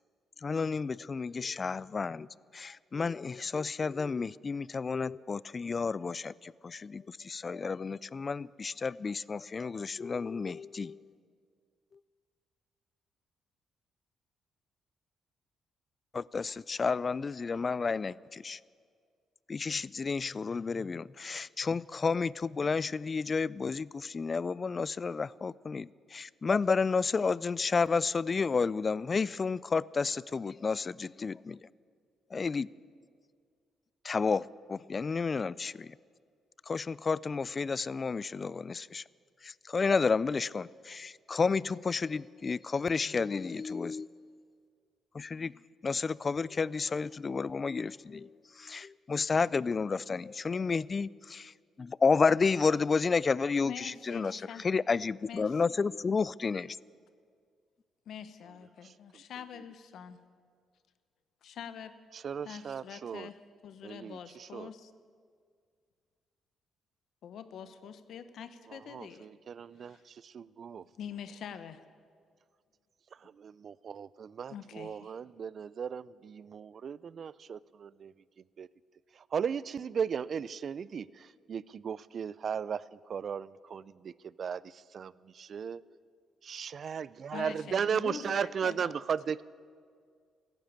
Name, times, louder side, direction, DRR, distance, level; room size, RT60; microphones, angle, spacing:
voice 1, 0.4-2.3 2.5-11.1 16.1-18.6 19.5-31.6 32.3-32.7 34.0-34.4 34.7-35.9 36.7-39.0 39.4-44.1 45.1-45.5 45.8-48.3 48.6-51.5 51.8-56.8, left 4 dB, 35° left, 22 dB, 0.3 m, -31 dB
voice 2, 53.6-54.6 55.2-55.5 58.1-60.2 61.4-61.9 62.4-63.4 63.6-64.9 67.2-69.3 69.8-70.0 71.0-71.8 74.5-75.2 87.3-88.9, left 8 dB, 70° left, 12 dB, 0.9 m, -45 dB
voice 3, 58.8-59.2 62.1-63.3 63.8-64.7 68.7-70.8 73.2-78.1 78.6-78.7 79.1-85.8 86.4-89.4, right 7 dB, 50° right, 20 dB, 0.4 m, -36 dB
15.0 x 10.5 x 8.7 m, 2.1 s
cardioid pair, 90°, 0 cm